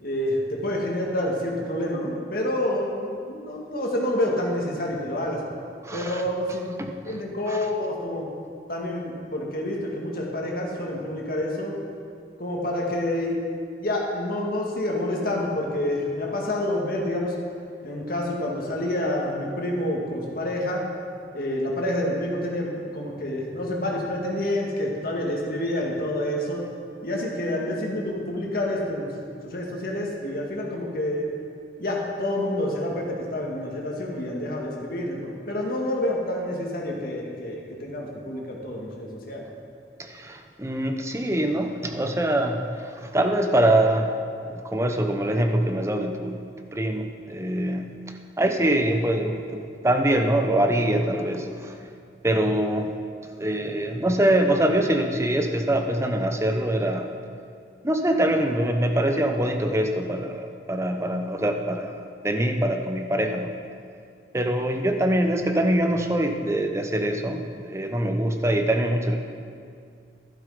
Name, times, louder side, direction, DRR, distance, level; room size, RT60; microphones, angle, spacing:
voice 1, 0.0-5.4 5.9-6.7 7.0-8.2 8.7-11.7 12.4-13.4 13.8-17.4 17.8-20.8 21.3-26.6 27.0-29.1 29.4-31.3 31.8-39.5, left 1 dB, 55° left, -2 dB, 2.1 m, -28 dB
voice 2, 5.8-6.2 6.8-7.2 7.5-7.7 40.0-44.1 44.4-46.4 46.7-48.0 48.4-51.8 52.2-52.9 53.4-57.1 57.8-63.5 64.3-69.2, right 1 dB, 15° right, 4 dB, 0.7 m, -24 dB
12.0 x 11.5 x 5.0 m, 2.4 s
head